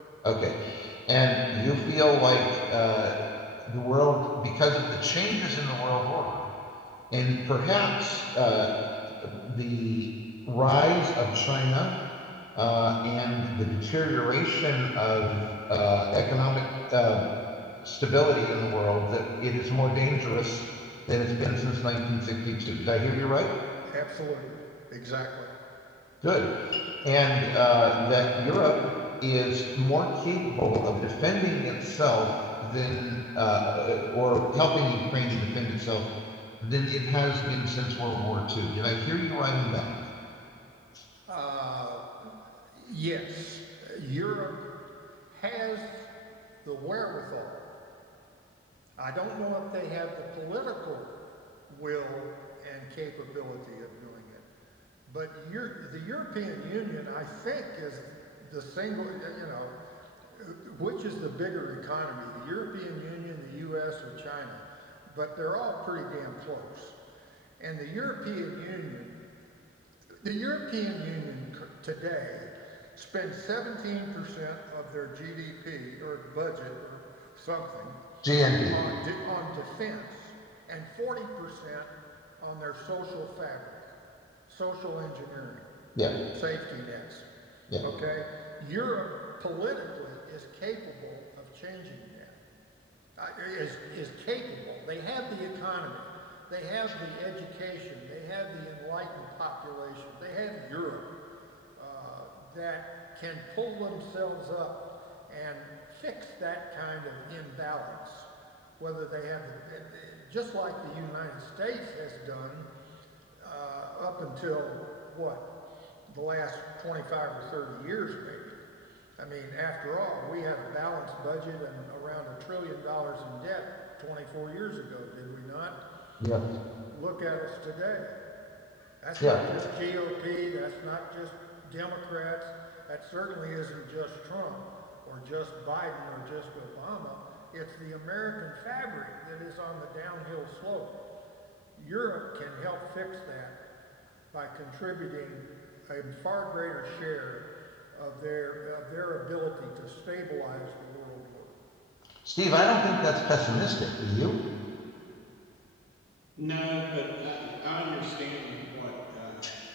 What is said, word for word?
Okay. And you feel like uh, the world, because of the changes in the world order, and perhaps uh, the rise of China uh, and the deterioration of uh, economic uh, stability in the world, that it is more dangerous than it's been since nineteen sixty-two. Did I hear you right? Absolutely. Exactly. Good. And uh, that Europe is more capable of defending itself than, uh, or helping Ukraine to defend itself than it has been since World War Two. Did I hear you right on that? Uh, yes. Europe has the wherewithal. I don't know if they have the political will and capability of doing it. But Euro the European Union, I think, is the single, you know, which is the bigger economy, the European Union, the U S, or China? But they're all pretty damn close. And the European Union, the European Union today spends seventeen percent of their G D P, or budget, or something, G N P, on, de on defense, and forty percent on their social fabric, social engineering, yeah. safety nets. Yeah. Okay? Europe politically is capable of changing that. Uh, is, is capable. They have the economy. They have the education. They have the enlightened population. They have Europe uh, that can pull themselves up and fix that kind of imbalance. Whether they have, just like the United States has done uh, up until, what, the last twenty-five or thirty years maybe. I mean, after all, we had a balanced budget and around a trillion dollars in debt twenty-four years ago, did we not? Yeah. Look at us today. That's yeah. not just G O P, that's not just Democrats, that certainly isn't just Trump or just Biden or just Obama. It's the American fabric that is on the downhill slope. Europe can help fix that by contributing a far greater share of their, of their ability to stabilize the world order. Steve, I don't think that's pessimistic, do you? No, but I understand what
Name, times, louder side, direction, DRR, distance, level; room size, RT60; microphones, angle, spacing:
voice 1, 0.2-3.3 3.7-6.5 7.1-8.9 9.2-10.1 10.5-12.0 12.6-15.4 15.7-16.6 16.9-17.2 17.7-20.7 21.1-23.5 26.2-28.9 29.2-32.3 32.6-36.1 36.6-39.9 40.9-41.0 78.2-78.8 85.9-86.2 87.7-87.8 126.2-126.4 129.1-129.4 152.2-154.4 159.4-159.6, left 1 dB, 20° left, 1 dB, 0.8 m, -26 dB
voice 2, 23.9-24.6 24.9-25.5 41.3-42.3 42.8-44.6 45.3-46.4 46.6-47.6 49.0-51.1 51.7-52.3 52.6-54.4 55.1-58.0 58.4-59.9 60.3-66.9 67.3-69.2 70.1-78.0 78.7-80.3 80.7-81.9 82.4-83.8 84.5-85.7 86.4-87.2 87.8-92.3 93.2-96.0 96.5-101.0 101.8-102.9 103.2-104.7 105.3-108.3 108.8-112.6 113.4-114.8 115.1-115.4 115.8-118.5 119.2-123.7 124.0-125.7 126.1-126.2 126.9-128.1 129.0-131.3 131.6-132.5 132.9-134.6 135.1-137.2 137.5-140.9 141.8-143.5 144.3-145.4 145.8-147.4 147.9-151.6, right 2 dB, 55° right, 4 dB, 0.8 m, -36 dB
voice 3, 156.4-159.4, equal, 90° right, -6 dB, 2.6 m, -34 dB
14.5 x 5.5 x 5.5 m, 2.9 s
head